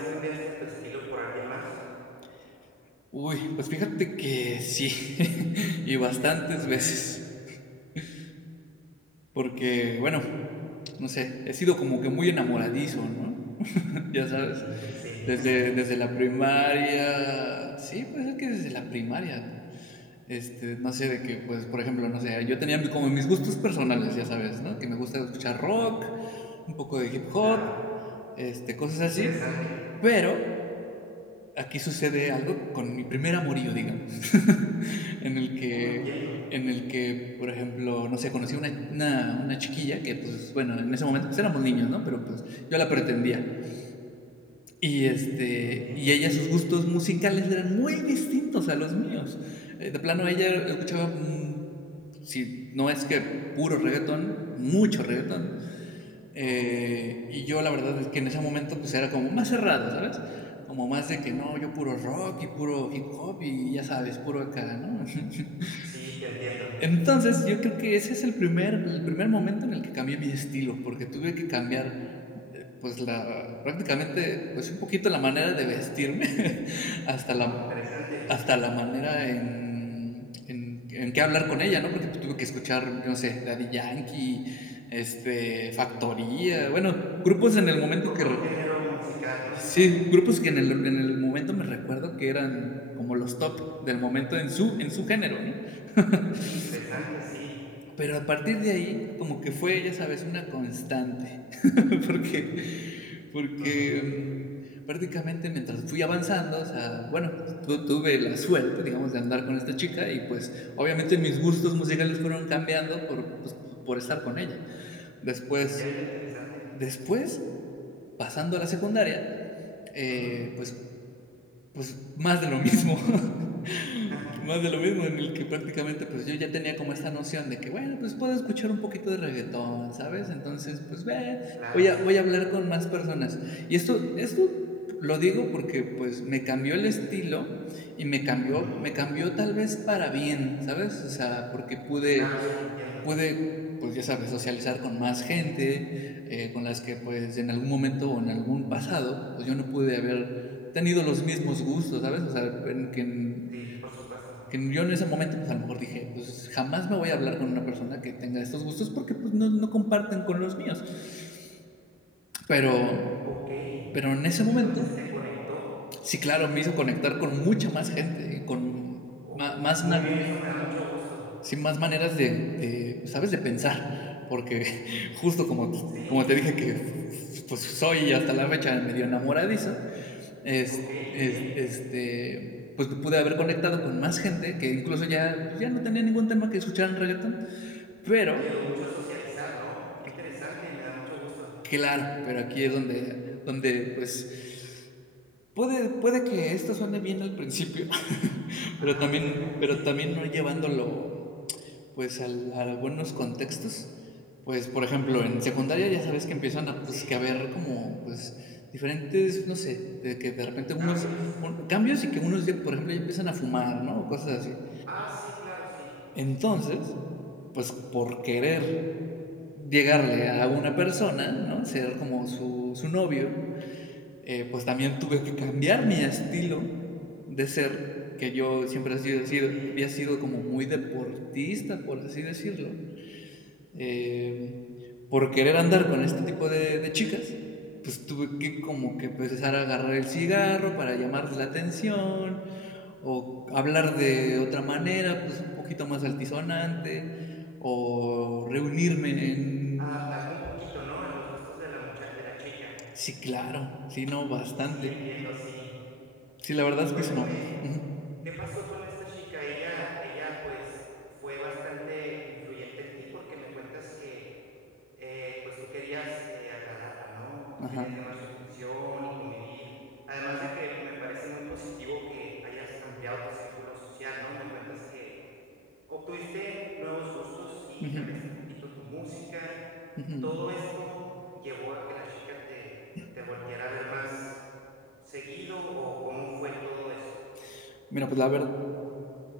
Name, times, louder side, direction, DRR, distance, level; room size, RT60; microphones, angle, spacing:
voice 1, 0.0-1.8 6.6-6.7 14.3-15.6 27.3-27.7 29.2-29.7 35.7-36.4 45.6-46.1 56.4-56.9 65.8-66.8 77.3-78.3 88.0-89.8 96.4-97.6 102.3-102.5 103.6-103.7 104.0-104.1 115.6-116.6 120.1-120.3 124.0-124.6 131.5-132.1 138.5-138.7 142.1-143.1 153.5-154.4 163.2-163.8 164.5-164.9 165.1-165.7 169.2-171.2 175.9-176.2 180.7-181.5 188.3-191.5 198.8-199.9 204.8-205.2 206.9-207.1 210.8-211.3 214.9-215.9 229.1-229.7 249.8-252.8 254.6-255.7 256.5-257.5 258.2-260.8 261.2-264.2 265.0-267.4 267.7-269.7 270.1-275.1 275.9-278.2 278.6-279.6 280.2-281.0 281.4-282.8 283.1-284.4 285.0-287.1, right 1 dB, 55° right, -3 dB, 4.2 m, -37 dB
voice 2, 3.1-7.2 7.5-7.6 8.0-8.3 9.4-10.3 11.0-19.4 19.8-20.0 20.3-27.6 28.4-29.3 30.0-30.4 31.6-36.0 36.5-43.4 43.7-43.9 44.8-51.6 52.3-53.3 53.6-56.0 56.3-66.0 66.8-71.9 72.5-77.5 78.3-88.4 89.7-93.5 93.8-96.7 98.0-104.5 104.9-107.4 107.7-113.3 113.9-115.8 116.7-117.4 118.2-119.2 119.9-120.7 121.7-123.3 123.6-124.1 124.4-131.4 131.7-134.5 135.0-137.5 137.7-142.3 143.0-143.4 143.8-150.3 150.7-153.5 154.5-161.5 162.5-163.1 163.9-164.9 166.1-169.0 169.3-170.1 171.4-175.8 176.1-176.8 177.1-180.7 181.1-182.5 182.8-188.4 191.6-194.8 195.6-201.1 202.0-203.8 204.5-209.8 210.0-211.0 211.4-214.5 216.2-216.9 217.5-218.8 219.5-223.9 224.3-226.7 227.3-227.8 228.2-232.7 233.0-233.4 233.7-234.5 235.1-237.3 237.8-247.0 247.6-249.9 253.0-254.9 256.4-257.3 257.6-257.8 267.6-267.9 277.8-278.1 280.0-280.3 283.0-283.1 287.4-288.5, left 2 dB, 40° left, 5 dB, 2.0 m, -28 dB
26.5 x 20.5 x 8.0 m, 2.9 s
head